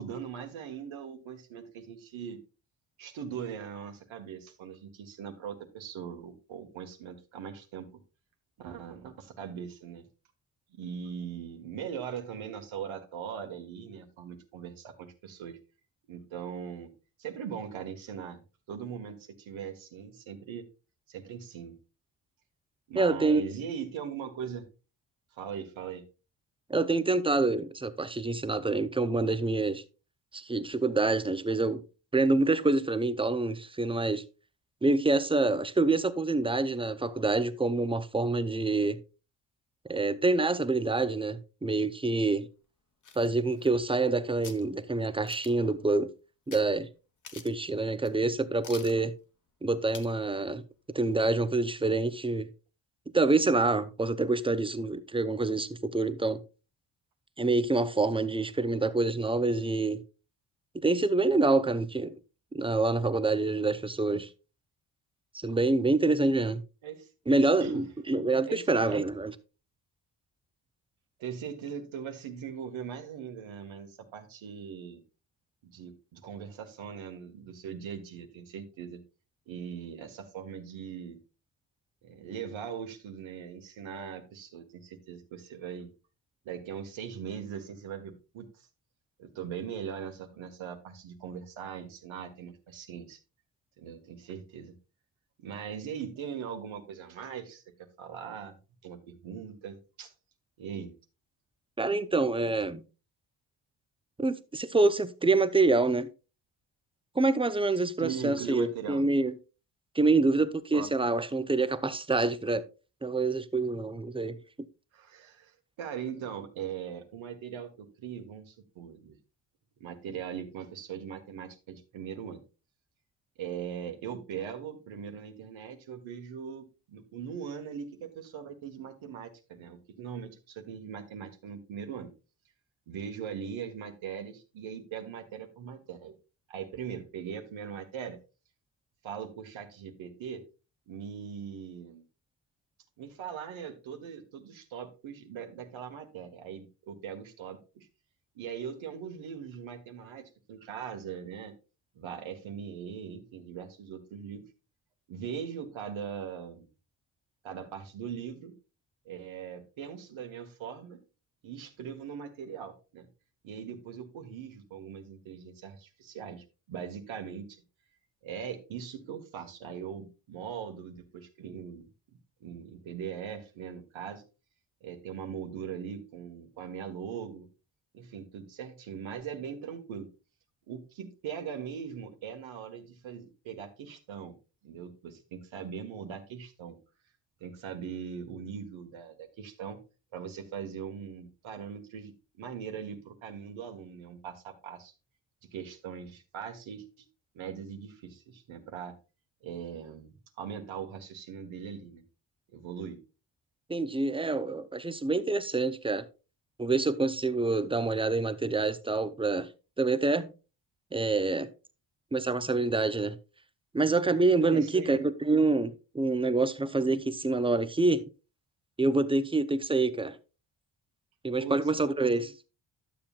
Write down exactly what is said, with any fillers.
mudando mais ainda o conhecimento que a gente estudou, né, na nossa cabeça. Quando a gente ensina para outra pessoa, o, o conhecimento fica mais tempo na, na nossa cabeça, né? E melhora também nossa oratória ali, né, a forma de conversar com as pessoas. Então, sempre bom, cara, ensinar. Todo momento que você tiver assim, sempre, sempre ensine. É, eu tenho, Mas, e aí, tem alguma coisa? Fala aí, fala aí. eu tenho tentado essa parte de ensinar também, porque é uma das minhas acho que, dificuldades, né? Às vezes eu aprendo muitas coisas pra mim e tal, não ensino mais. Meio que essa. Acho que eu vi essa oportunidade na faculdade como uma forma de é, treinar essa habilidade, né? Meio que fazer com que eu saia daquela, daquela minha caixinha do plano, da, do que eu tinha na minha cabeça para poder botar em uma oportunidade, uma coisa diferente. E talvez, sei lá, possa até gostar disso, criar alguma coisa disso no futuro. Então, é meio que uma forma de experimentar coisas novas e, e tem sido bem legal, cara, não tinha- na- lá na faculdade de ajudar as pessoas. Sendo bem, bem interessante mesmo. É isso. Melhor, melhor do que eu esperava, na verdade. Tenho certeza que tu vai se desenvolver mais ainda, né? Mas essa parte de, de conversação, né? no- Do seu dia a dia, tenho certeza. E essa forma de eh, levar o estudo, né? Ensinar a pessoa, tenho certeza que você vai, daqui a uns seis meses, assim, você vai ver, putz, eu tô bem melhor nessa, nessa parte de conversar, ensinar, ter mais paciência, entendeu? Tenho certeza. Mas e aí, tem alguma coisa a mais que você quer falar? Alguma pergunta? E aí? Cara, então, é, você falou que você cria material, né? Como é que é mais ou menos esse Sim, eu processo crio aí? Eu fiquei material. meio, fiquei meio em dúvida porque, Ó, sei lá, eu acho que eu não teria capacidade pra, pra fazer essas coisas, não, não sei. cara, então, é, o material que eu crio, vamos supor, né, material ali para uma pessoa de matemática de primeiro ano. É, eu pego primeiro na internet, eu vejo no, no ano ali o que, que a pessoa vai ter de matemática, né? O que, que normalmente a pessoa tem de matemática no primeiro ano. Vejo ali as matérias e aí pego matéria por matéria. Aí primeiro, peguei a primeira matéria, falo pro chat G P T me, me falar, né, todo, todos os tópicos da, daquela matéria. Aí eu pego os tópicos e aí eu tenho alguns livros de matemática aqui em casa, né? va- F M E, enfim, diversos outros livros. Vejo cada, cada parte do livro, é, penso da minha forma e escrevo no material, né? E aí depois eu corrijo com algumas inteligências artificiais. Basicamente, é isso que eu faço. Aí eu moldo, depois crio em, em P D F, né? No caso, é, tem uma moldura ali com, com a minha logo, enfim, tudo certinho. Mas é bem tranquilo. O que pega mesmo é na hora de fazer, pegar questão, entendeu? Você tem que saber moldar a questão, tem que saber o nível da, da questão para você fazer um parâmetro de maneira ali para o caminho do aluno, né? Um passo a passo de questões fáceis, médias e difíceis, né? Para aumentar o raciocínio dele ali, né? Evoluir. Entendi. É, eu eu achei isso bem interessante, cara. Vou ver se eu consigo dar uma olhada em materiais e tal, pra também até é, começar com essa habilidade, né? Mas eu acabei É lembrando isso aqui, cara, que eu aí. tenho um, um negócio pra fazer aqui em cima na hora aqui, e eu vou ter que, ter que sair, cara. Mas pode Putz, conversar outra vez.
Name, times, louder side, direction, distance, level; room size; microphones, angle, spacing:
voice 1, 0.0-2.4 3.0-8.0 8.6-10.0 10.8-15.6 16.1-16.9 17.2-18.4 18.7-20.7 21.1-21.8 22.9-24.7 25.4-26.0 66.8-67.1 67.6-67.8 68.5-69.0 71.2-75.0 75.6-79.0 79.5-81.2 82.0-85.9 86.4-88.5 89.2-93.2 93.8-94.7 95.4-98.6 98.8-100.1 100.6-100.9 107.8-109.0 110.7-110.9 114.9-119.2 119.8-122.4 123.4-132.1 132.9-136.1 136.5-138.2 139.0-140.4 140.9-142.0 143.0-147.9 148.3-151.5 151.9-154.5 155.1-156.7 157.4-158.5 159.0-161.0 161.4-163.1 163.4-167.6 168.2-171.9 172.4-174.2 174.8-177.5 177.9-180.1 180.7-184.3 184.6-186.8 187.4-189.8 190.1-194.9 195.5-197.0 197.3-198.9 199.4-202.0 202.5-203.0 214.4-215.0 221.4-221.6, right 8 dB, 85° right, 1.5 m, -40 dB
voice 2, 23.0-23.4 26.7-29.8 30.3-31.8 32.1-34.2 34.8-39.0 39.9-42.5 43.2-46.1 46.5-46.9 47.4-49.1 49.6-50.6 50.9-52.5 53.1-56.4 57.4-60.0 60.7-62.1 62.5-64.3 65.3-66.6 67.3-69.3 101.8-102.8 104.2-106.1 107.2-109.3 110.0-112.6 113.0-114.4 203.7-206.0 206.6-209.5 209.8-210.3 210.9-211.5 212.1-213.2 213.7-218.0 218.8-220.2 221.2-222.5, right 3 dB, 10° right, 0.5 m, -26 dB
sound 1, 43.0-44.1 44.4-44.6 45.3-45.7 46.5-46.7 47.0-47.1 47.2-47.7 48.1-48.2 48.6-49.0 49.9-50.2 50.6-50.7, left 5 dB, 40° left, 1.2 m, -46 dB
11.5 x 7.3 x 2.4 m
cardioid pair, 115°, 46 cm